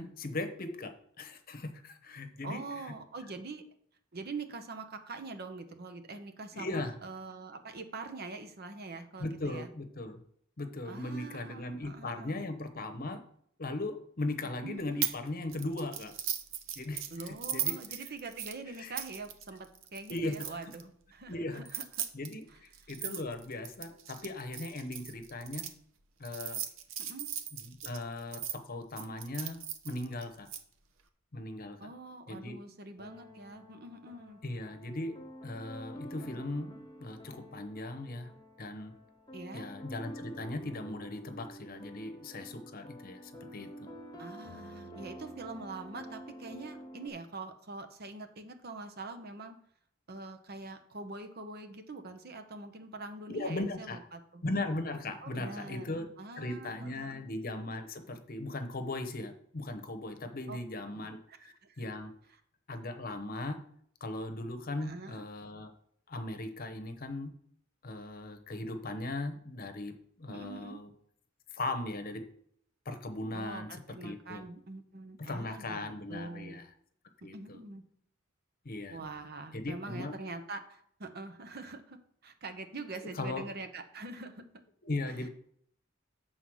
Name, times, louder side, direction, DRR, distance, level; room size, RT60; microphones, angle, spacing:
voice 1, 0.0-2.6 6.5-6.9 9.2-10.2 10.6-13.2 13.6-16.1 16.8-17.7 18.8-18.9 20.1-20.5 21.3-21.6 22.1-25.7 26.2-26.6 27.6-29.6 29.8-30.5 31.3-31.9 32.3-32.6 34.4-38.3 38.6-38.9 39.5-43.9 53.3-54.0 54.4-56.1 56.4-62.1 62.7-63.6 64.0-65.7 66.1-67.4 67.8-70.9 71.5-72.2 72.9-73.7 74.0-74.4 75.2-76.6 77.2-77.6 78.6-79.0 79.5-80.1 83.1-83.5 84.8-85.3, left 2 dB, 45° left, 7 dB, 0.9 m, -38 dB
voice 2, 2.4-3.6 4.1-9.7 10.9-12.5 14.6-15.0 17.1-21.8 22.5-22.6 27.0-27.3 31.8-34.4 39.3-39.7 44.2-49.6 50.1-54.4 55.2-57.2 60.5-60.6 60.9-61.8 64.8-65.2 70.3-70.8 73.3-76.6 77.3-77.8 78.9-82.0 82.2-84.4 85.1-85.3, right 3 dB, 50° right, 8 dB, 0.8 m, -44 dB
sound 1, 15.0-15.2 15.5-20.8 21.6-25.7 26.3-28.6 29.0-30.6, right 10 dB, 85° right, 0.8 m, -38 dB
sound 2, 33.0-47.1, equal, 20° left, 1.1 m, -48 dB
7.8 x 4.0 x 6.2 m, 0.66 s
head